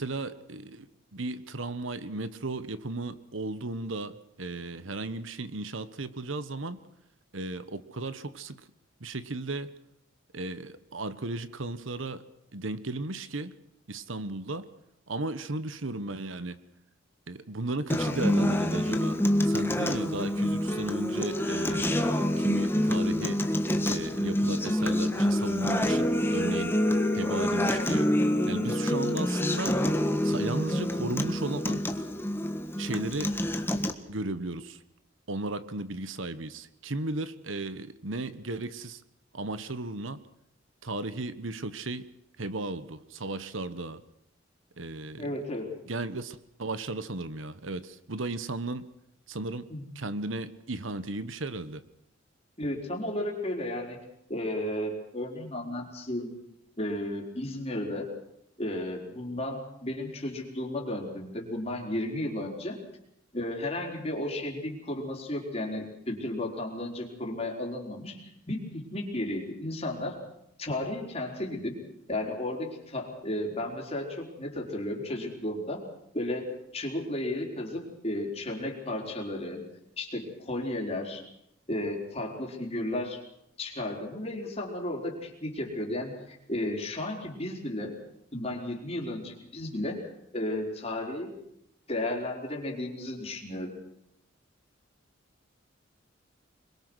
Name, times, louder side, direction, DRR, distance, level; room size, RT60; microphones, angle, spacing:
voice 1, 0.0-6.8 7.3-8.6 9.0-9.7 10.3-12.2 12.5-13.6 13.9-14.7 15.1-16.6 17.3-23.4 23.9-26.8 27.1-28.1 28.5-29.8 30.2-31.9 32.8-33.3 34.1-34.8 35.3-39.0 39.3-40.2 40.8-42.1 42.4-44.0 44.8-45.3 45.9-48.9 49.3-49.7 49.9-51.8, right 2 dB, 85° right, 13 dB, 1.3 m, -35 dB
Acoustic guitar, 17.9-33.9, left 1 dB, 10° left, 1.4 m, -27 dB
voice 2, 45.2-45.7 49.7-49.8 52.6-54.0 54.3-56.3 56.8-58.1 58.6-62.8 63.3-70.2 70.6-71.7 72.1-75.8 76.1-79.6 80.0-81.2 81.7-83.2 83.6-88.0 88.3-91.3 91.9-93.7, left 1 dB, 30° left, 0 dB, 4.4 m, -33 dB
25.0 x 22.0 x 6.4 m, 0.77 s
head